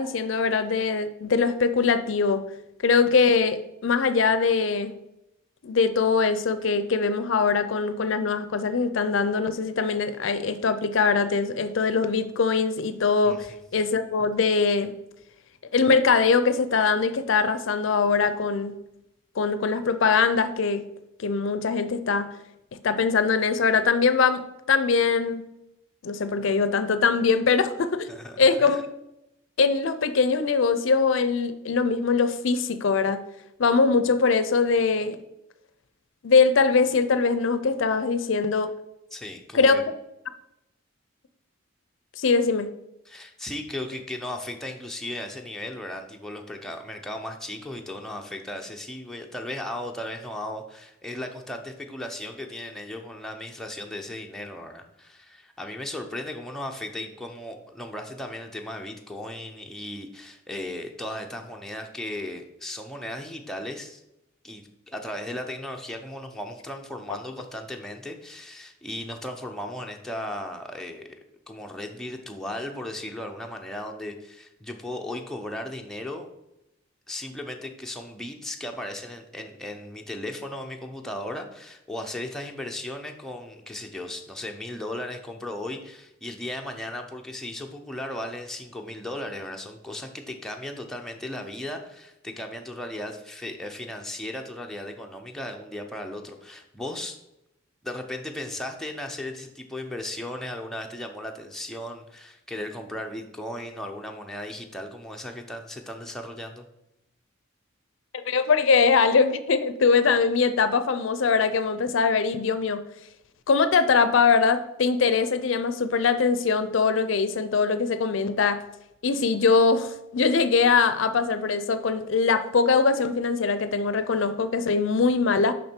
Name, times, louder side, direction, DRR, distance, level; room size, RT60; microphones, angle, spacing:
voice 1, 0.0-2.4 2.8-4.9 5.6-14.9 15.7-18.7 19.4-20.8 21.2-22.3 22.8-24.4 24.7-25.4 26.0-28.1 28.4-28.9 29.6-33.2 33.6-35.2 36.2-38.7 39.5-39.8 42.2-42.7 108.1-112.8 113.5-118.6 119.0-125.5, left 5 dB, 65° left, 12 dB, 0.5 m, -22 dB
voice 2, 13.3-13.6 28.1-28.8 39.1-39.8 43.1-64.0 64.4-71.2 71.5-76.3 77.1-97.2 97.8-106.6, left 1 dB, ahead, 1 dB, 0.6 m, -36 dB
6.5 x 5.3 x 4.4 m, 0.87 s
head